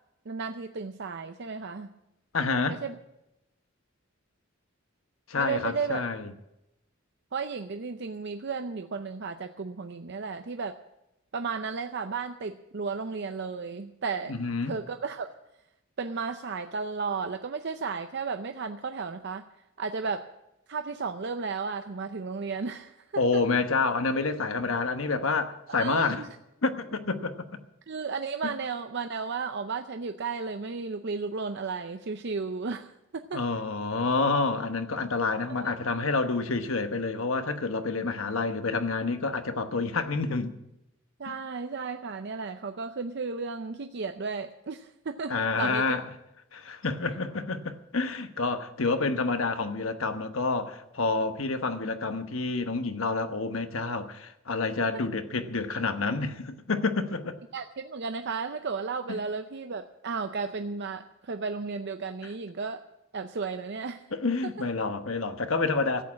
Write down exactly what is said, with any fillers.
นานๆทีตื่นสายใช่ไหมคะอ่าฮะไม่ใช่ใช่ไม่ได้ครับใช่ไม่ได้แบบเพราะหญิงก็จริงๆมีเพื่อนอยู่คนหนึ่งค่ะจากกลุ่มของหญิงเนี่ยแหละที่แบบประมาณนั้นเลยค่ะบ้านติดรั้วโรงเรียนเลยแต่อือหือเธอก็แบบเป็นมาสายตลอดแล้วก็ไม่ใช่สายแค่แบบไม่ทันเข้าแถวนะคะอาจจะแบบคาบที่สองเริ่มแล้วอ่ะถึงมาถึงโรงเรียน โอ้แม่เจ้าอันนั้นไม่เรียกสายธรรมดาแล้วอันนี้แบบว่าสายมาก คืออันนี้มาแนวมาแนวว่าอ๋อบ้านฉันอยู่ใกล้เลยไม่ลุกลี้ลุกลนอะไรชิวอ๋ออันนั้นก็อันตรายนะมันอาจจะทำให้เราดูเฉยๆไปเลยเพราะว่าถ้าเกิดเราไปเรียนมหาลัยหรือไปทำงานนี่ก็อาจจะปรับตัวยากนิดนึง ๆใช่ใช่ค่ะเนี่ยแหละเขาก็ขึ้นชื่อเรื่องขี้เกียจด้วย อ่ ตอนนี้ก็าก็ถือว่าเป็นธรรมดาของวีรกรรมแล้วก็พอพี่ได้ฟังวีรกรรมที่น้องหญิงเล่าแล้วโอ้แม่เจ้าอะไรจะดุเด็ดเผ็ดเดือดขนาดนั้น แอบคิดเหมือนกันนะคะถ้าเกิดว่าเล่าไปแล้วแล้วพี่แบบอ้าวกลายเป็นมาเคยไปโรงเรียนเดียวกันนี้หญิงก็แอบซวยเลยเนี่ย ไม่หรอกไม่หรอกแต่ก็เป็นธรรมดา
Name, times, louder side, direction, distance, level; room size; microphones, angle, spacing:
voice 1, 0.3-1.9 2.7-3.0 5.4-6.0 7.3-10.8 11.3-14.3 14.6-15.3 16.0-19.4 19.8-20.3 20.7-23.4 25.7-26.3 27.9-33.4 35.6-35.7 41.2-46.0 57.5-62.8 63.1-64.0 64.4-64.5, right 4 dB, 55° right, 0.6 m, -34 dB
voice 2, 2.3-2.8 5.3-6.3 14.3-14.8 23.2-26.2 26.6-27.4 33.3-40.5 45.3-46.0 46.5-57.4 64.1-66.0, left 3 dB, 75° left, 1.1 m, -28 dB
13.5 x 8.6 x 8.5 m
head